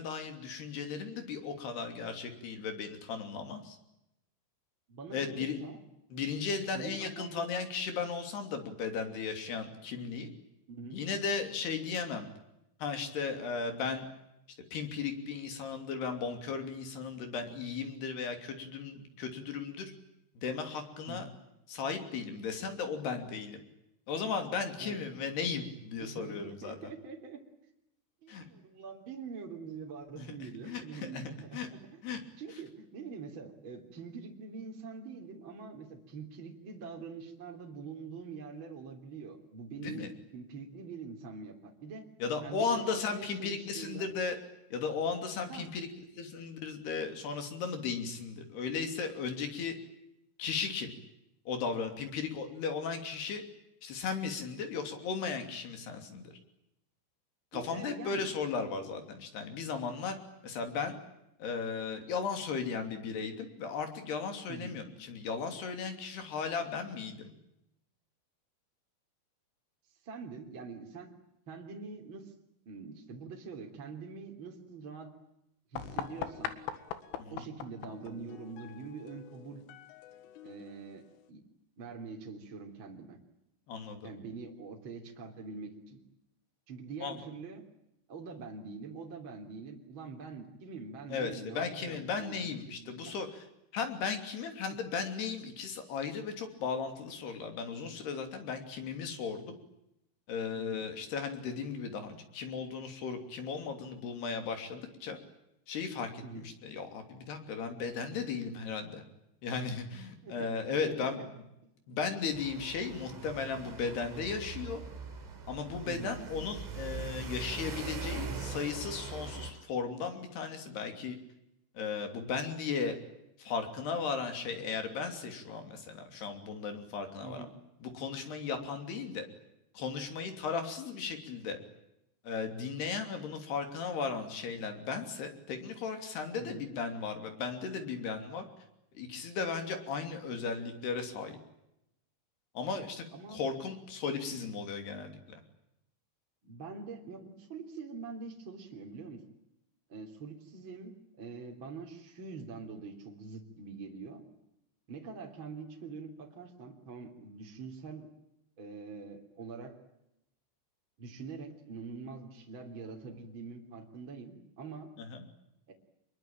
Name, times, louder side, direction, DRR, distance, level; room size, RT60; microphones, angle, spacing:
voice 1, 0.0-3.8 5.1-5.6 6.1-10.3 10.9-12.3 12.8-14.1 14.7-19.9 20.4-21.2 21.7-23.6 24.1-26.9 28.3-28.4 30.2-31.7 32.0-32.2 32.5-32.6 39.8-40.1 42.2-44.4 44.7-45.9 46.1-49.7 50.4-50.9 51.5-53.4 53.8-56.2 57.5-60.2 60.4-61.0 61.4-67.3 77.2-77.4 83.7-84.1 87.0-87.2 91.1-93.5 93.7-99.5 100.3-105.2 105.7-109.0 109.4-111.2 111.9-114.8 115.5-121.2 121.7-123.0 123.4-127.5 127.8-129.3 129.7-131.6 132.2-138.4 138.9-141.4 142.5-145.4 165.0-165.3, left 5 dB, 60° left, 6 dB, 4.9 m, -36 dB
voice 2, 4.9-5.8 6.7-7.4 10.7-11.0 21.1-21.3 24.8-25.0 26.0-27.4 28.2-31.6 31.9-42.1 42.4-44.1 45.5-45.7 57.5-58.3 64.5-64.7 70.0-71.1 71.5-72.4 72.6-75.1 75.7-76.6 77.3-79.6 80.4-81.4 81.8-83.2 84.0-86.0 86.7-87.7 88.1-93.1 94.6-94.8 100.6-100.8 106.2-106.5 110.2-111.1 111.6-111.7 115.8-116.2 127.2-127.5 136.4-136.6 142.7-142.9 143.1-143.4 146.4-149.2 149.9-154.2 154.9-158.1 158.6-159.8 161.0-164.9 165.7-165.8, right 4 dB, 30° right, 1 dB, 3.2 m, -44 dB
sound 1, 75.7-81.3, left 10 dB, 85° left, 4.2 m, -43 dB
sound 2, 112.3-119.5, right 5 dB, 85° right, 6.8 m, -42 dB
27.0 x 22.5 x 9.1 m, 0.84 s
omnidirectional pair, 5.6 m